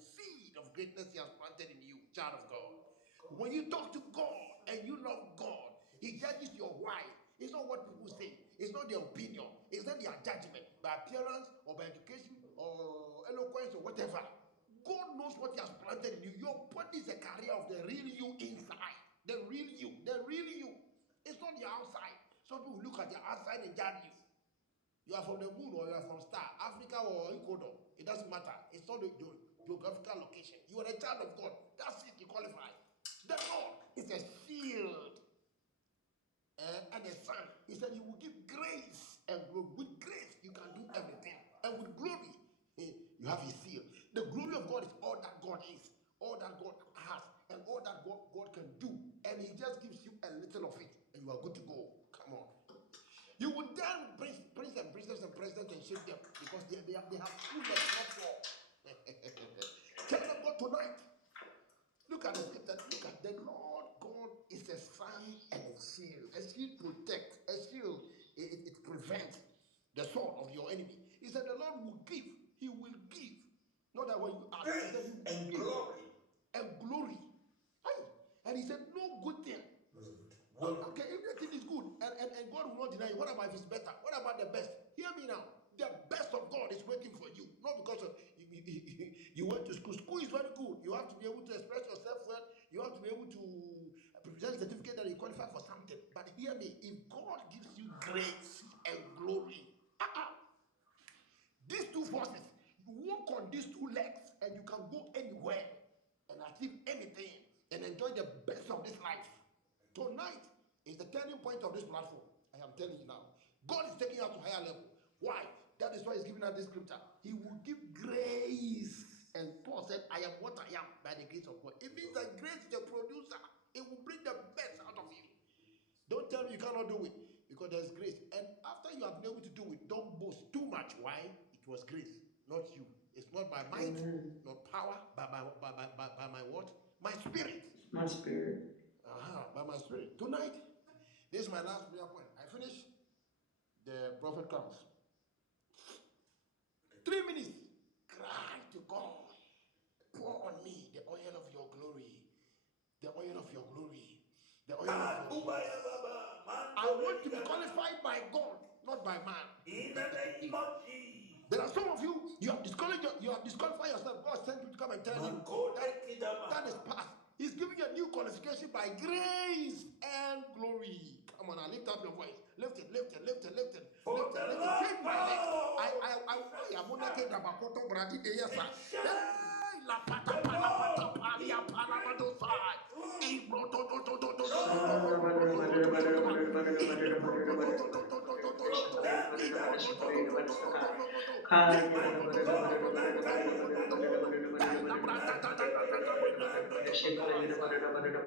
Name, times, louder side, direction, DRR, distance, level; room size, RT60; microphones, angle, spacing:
voice 1, 0.0-2.7 3.3-5.7 6.0-14.3 14.7-20.8 21.3-22.2 22.5-24.1 25.1-29.4 29.7-32.7 33.2-35.1 36.6-42.4 42.8-45.8 46.2-47.2 47.5-50.9 51.1-51.9 52.1-52.4 53.1-58.4 58.8-60.9 62.1-68.0 68.4-69.4 69.9-72.3 72.6-73.3 73.9-75.7 76.5-77.2 77.8-78.1 78.4-79.6 80.6-88.1 88.4-93.9 94.2-99.7 100.0-100.3 101.0-101.2 101.6-102.5 102.9-104.1 104.4-105.8 106.3-107.4 107.7-109.3 109.9-110.4 110.9-112.2 112.5-113.3 113.6-114.9 115.2-115.5 115.8-123.4 123.7-125.3 126.1-127.1 127.5-131.3 131.7-132.1 132.5-134.1 134.4-136.7 137.0-137.6 139.0-140.6 140.9-141.1 141.3-142.8 143.8-144.8 145.8-146.0 147.1-147.6 148.1-149.3 150.1-152.2 153.0-154.2 154.7-155.5 156.8-159.5 159.8-159.9 160.4-160.5 161.3-165.4 165.8-165.9 166.5-167.1 167.4-175.4 175.8-178.7 179.0-182.8 183.2-186.4 186.8-189.1 189.3-194.3 194.6-197.9, right 6 dB, 90° right, 9 dB, 0.4 m, -42 dB
voice 2, 40.5-41.0 41.5-41.6 51.4-51.5 53.1-53.2 65.1-65.3 74.6-74.9 75.3-75.8 79.9-80.2 80.5-80.9 121.9-122.1 146.9-147.0 154.8-157.8 159.7-161.4 165.1-166.8 174.1-176.0 176.5-176.6 177.0-177.1 178.5-178.6 178.9-179.2 180.3-181.0 181.4-181.6 181.9-182.1 182.5-182.6 182.9-183.3 184.5-185.2 185.5-186.1 186.7-187.0 187.6-188.0 188.7-189.7 190.0-190.1 190.5-191.0 191.9-192.1 192.4-194.3 195.1-196.9 197.2-197.8, right 1 dB, 15° right, -2 dB, 0.9 m, -39 dB
voice 3, 57.4-58.0 58.4-58.5 59.9-60.1 61.3-61.5 97.9-98.3 133.7-134.2 137.9-138.5 184.7-187.7 188.4-188.5 188.7-188.8 189.1-189.2 189.7-190.4 190.7-194.7 196.9-198.2, left 1 dB, 85° left, 1 dB, 0.9 m, -34 dB
4.6 x 2.5 x 3.9 m, 0.76 s
head